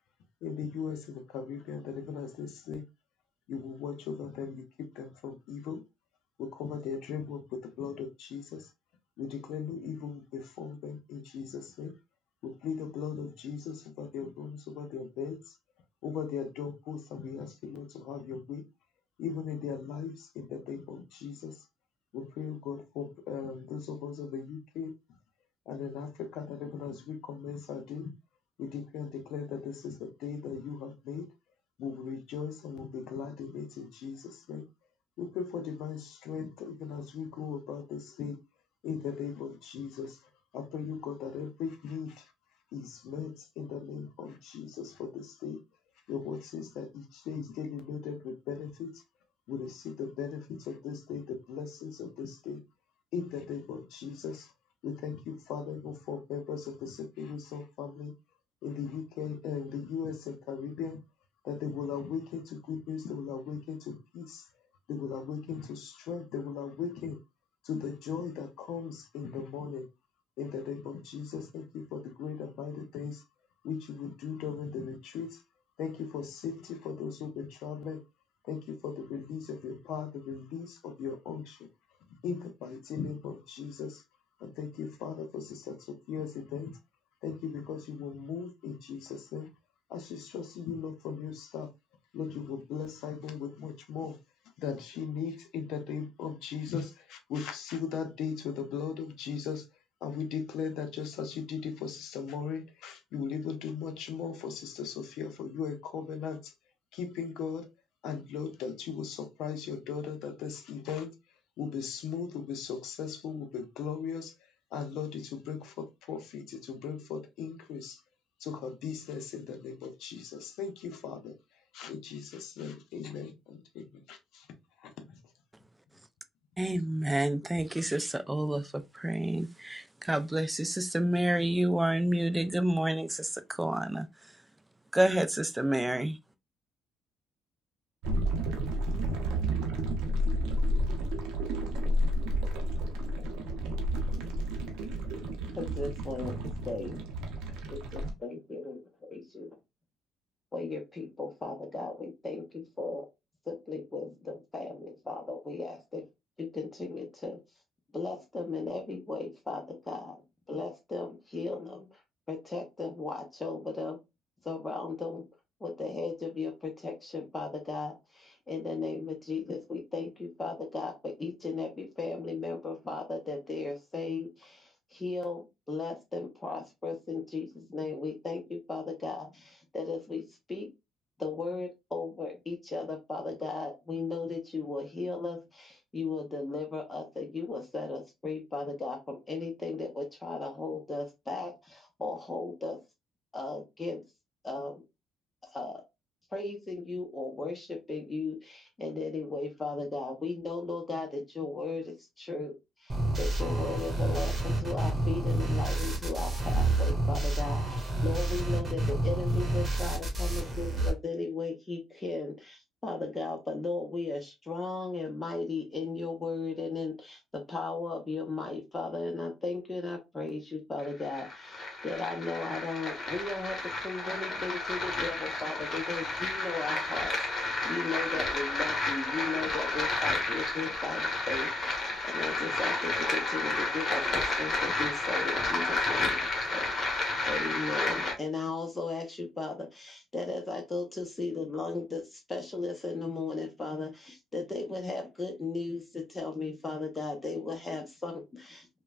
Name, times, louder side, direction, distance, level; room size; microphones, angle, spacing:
voice 1, 0.4-2.8 3.5-5.8 6.4-8.7 9.2-11.9 12.4-15.6 16.0-18.6 19.2-21.7 22.1-24.9 25.7-28.1 28.6-31.3 31.8-34.7 35.2-38.4 38.8-42.3 42.7-45.6 46.1-49.0 49.5-52.6 53.1-54.5 54.8-58.1 58.6-61.0 61.4-64.5 64.9-67.2 67.6-69.9 70.4-73.2 73.6-75.4 75.8-78.0 78.4-81.7 82.2-84.0 84.4-86.8 87.2-89.5 89.9-91.7 92.1-94.2 94.6-99.7 100.0-106.5 106.9-107.7 108.0-111.1 111.6-114.3 114.7-118.0 118.4-121.3 121.7-124.5 124.8-125.2, left 6 dB, 80° left, 0.5 m, -38 dB
voice 2, 126.6-134.1 134.9-136.2, right 1 dB, 10° right, 0.3 m, -29 dB
sound 1, 138.0-148.1, equal, 85° right, 0.5 m, -31 dB
voice 3, 145.5-147.0 147.4-149.5 150.5-153.1 153.5-156.0 156.4-157.4 157.9-160.2 160.5-162.0 162.3-164.0 164.4-165.3 165.6-180.7 181.2-192.8 193.3-194.0 194.4-194.8 195.5-195.8 196.3-248.7, left 3 dB, 25° left, 0.7 m, -36 dB
sound 2, 202.9-210.9, right 2 dB, 30° right, 1.1 m, -29 dB
sound 3, 220.8-238.1, left 2 dB, 40° left, 1.0 m, -31 dB
3.1 x 2.1 x 2.3 m
cardioid pair, 90°, 0 cm